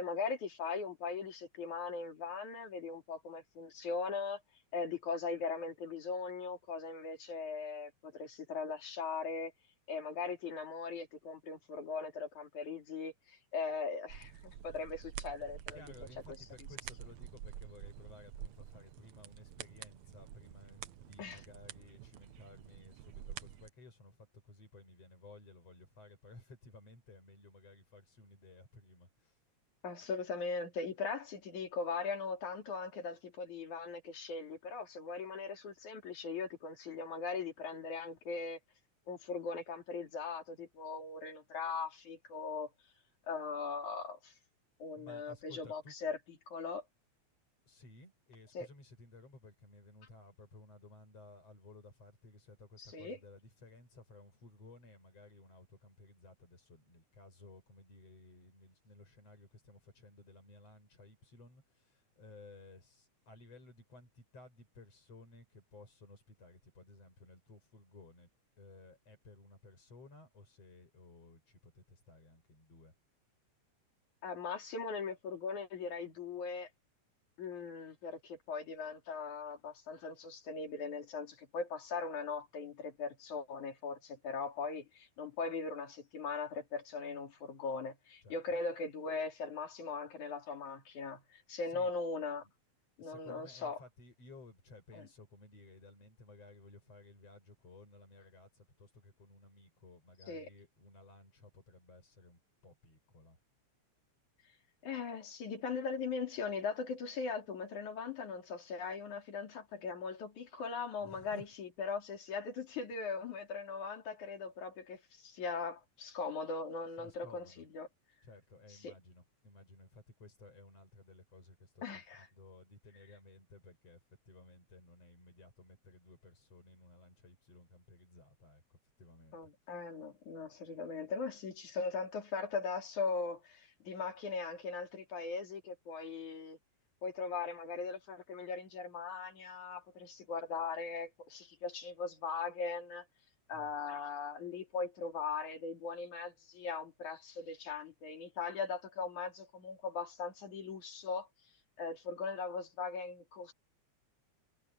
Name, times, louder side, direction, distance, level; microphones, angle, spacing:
voice 1, 0.0-4.4 4.7-9.5 9.9-15.8 21.2-21.4 29.8-38.6 39.1-42.7 43.3-44.3 44.8-46.2 46.5-46.8 48.5-48.7 52.8-53.2 74.2-76.7 77.4-92.5 93.0-93.8 94.9-95.0 100.3-100.5 104.8-117.4 117.7-117.9 118.8-118.9 121.8-122.3 129.3-136.6 137.0-143.0 143.5-151.3 151.8-153.5, left 4 dB, 80° left, 4.7 m, -39 dB
sound 1, 14.1-23.7, right 10 dB, 70° right, 2.3 m, -49 dB
voice 2, 15.7-29.4 45.0-45.9 47.7-68.3 68.6-72.9 88.2-88.6 91.6-91.9 92.4-92.5 93.0-103.4 111.0-111.5 117.0-117.7 118.2-129.4 143.5-143.8, left 2 dB, 55° left, 9.2 m, -57 dB
omnidirectional pair, 3.4 m